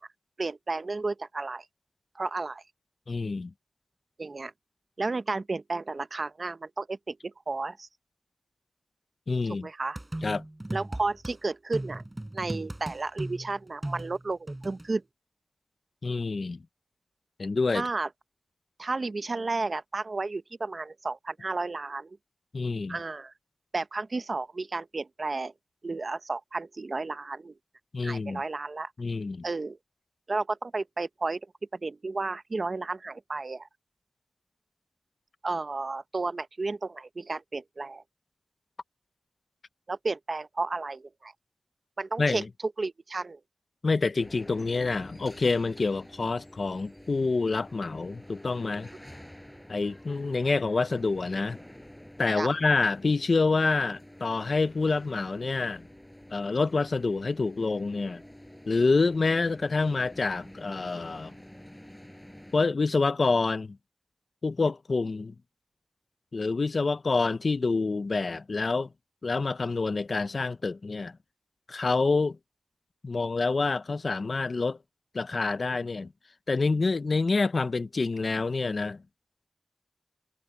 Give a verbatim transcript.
เปลี่ยนแปลงเรื่องด้วยจากอะไรเพราะอะไรอืมอย่างเงี้ยแล้วในการเปลี่ยนแปลงแต่ละครั้งอ่ะมันต้องเอฟเฟกต์ด้วยคอสถูกไหมคะครับแล้วคอสที่เกิดขึ้นน่ะในแต่ละรีวิชั่นนะมันลดลงหรือเพิ่มขึ้นอืมเห็นด้วยถ้าถ้ารีวิชั่นแรกอ่ะตั้งไว้อยู่ที่ประมาณ สองพันห้าร้อย ล้านอืมอ่าแบบครั้งที่สองมีการเปลี่ยนแปลงเหลือ สองพันสี่ร้อย ล้านหายไปร้อยล้านละเออแล้วเราก็ต้องไปไปพอยต์ตรงที่ประเด็นที่ว่าที่ร้อยล้านหายไปอ่ะเอ่อตัวแมททีเรียลตรงไหนมีการเปลี่ยนแปลงแล้วเปลี่ยนแปลงเพราะอะไรยังไงมันต้องเช็คทุกรีวิชั่นไม่แต่จริงๆตรงนี้น่ะโอเคมันเกี่ยวกับคอสของผู้รับเหมาถูกต้องไหมไอในแง่ของวัสดุนะแต่ว่าพี่เชื่อว่าต่อให้ผู้รับเหมาเนี่ยเอ่อลดวัสดุให้ถูกลงเนี่ยหรือแม้กระทั่งมาจากเอ่อวิศวกรผู้ควบคุมหรือวิศวกรที่ดูแบบแล้วแล้วมาคำนวณในการสร้างตึกเนี่ยเขามองแล้วว่าเขาสามารถลดราคาได้เนี่ยแต่ในในแง่ความเป็นจริงแล้วเนี่ยนะ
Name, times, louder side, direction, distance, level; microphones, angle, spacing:
voice 1, 0.4-1.6 2.1-2.6 4.2-4.5 5.0-7.9 9.6-10.0 10.7-12.0 12.3-15.0 17.7-18.1 18.8-22.2 22.9-23.3 23.7-25.5 25.8-27.5 28.0-28.9 29.4-29.8 30.3-31.4 31.7-33.7 35.4-38.0 39.9-41.3 42.0-42.4 42.8-43.4 52.4-52.5, right 3 dB, 60° right, 0.9 m, -32 dB
voice 2, 3.1-3.5 9.3-9.7 10.2-10.4 16.0-16.6 17.4-17.8 22.5-23.0 27.9-28.4 29.0-29.5 42.2-42.5 43.8-48.9 49.7-51.6 52.2-55.9 56.3-58.2 58.7-61.3 62.5-63.8 64.4-65.3 66.3-68.9 69.2-71.2 71.7-72.4 73.0-74.8 75.1-76.1 76.5-79.0, left 3 dB, 65° left, 0.8 m, -27 dB
sound 1, 10.0-11.4 11.7-14.9, right 1 dB, 25° right, 7.1 m, -37 dB
sound 2, 44.2-62.7, left 1 dB, 10° left, 7.6 m, -49 dB
wide cardioid pair, 50°, 0 cm